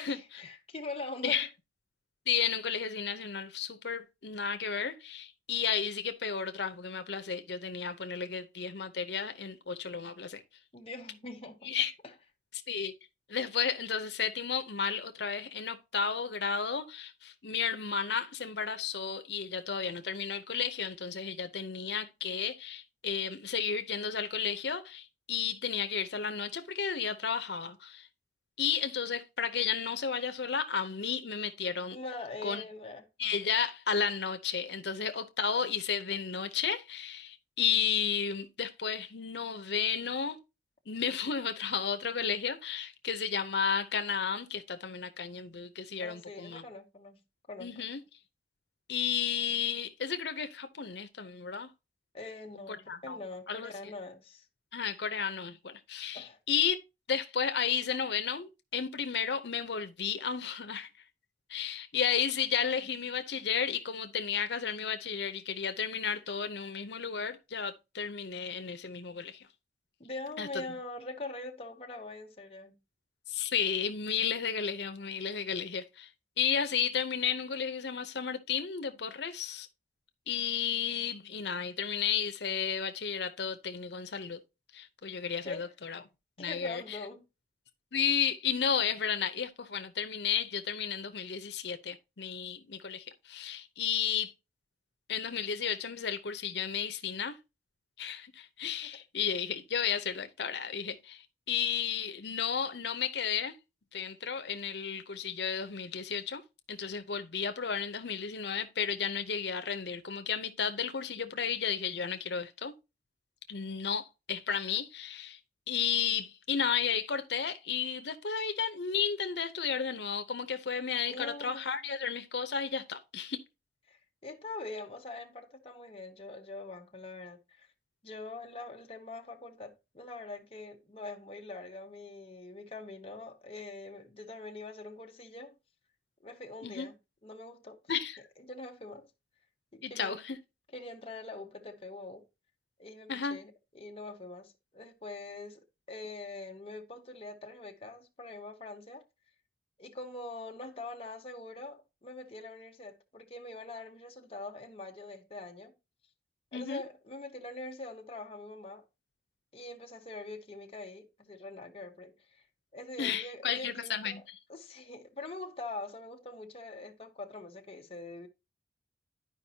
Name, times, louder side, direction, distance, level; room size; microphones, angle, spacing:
voice 1, 0.0-1.5 10.7-11.7 12.0-12.1 31.9-33.1 46.0-47.2 47.5-47.7 52.1-54.5 56.1-56.4 70.0-72.8 85.4-86.0 86.4-87.3 98.8-98.9 121.1-121.6 123.9-127.7 128.0-135.5 136.2-136.9 137.2-137.8 138.4-139.1 139.7-140.2 140.7-142.3 142.8-149.0 149.8-155.7 156.5-158.8 159.5-162.4 162.7-164.2 164.5-168.3, left 2 dB, 35° left, 0.8 m, -43 dB
voice 2, 2.3-10.4 11.6-11.9 12.7-12.9 13.3-28.1 28.6-32.0 32.4-32.6 33.2-40.4 40.9-46.6 47.6-48.0 48.9-51.7 52.9-53.2 53.5-53.9 54.7-56.8 57.1-60.9 61.5-69.5 70.4-70.5 73.3-76.1 76.4-79.7 80.3-84.4 84.7-86.0 86.4-87.0 87.9-94.3 95.1-97.4 98.0-103.6 103.9-106.4 106.7-112.7 113.5-115.4 115.7-123.4 136.6-136.9 137.9-138.2 139.8-140.4 143.1-143.4 156.5-156.8 163.0-164.2, left 7 dB, 80° left, 0.7 m, -33 dB
11.5 x 5.0 x 2.8 m
head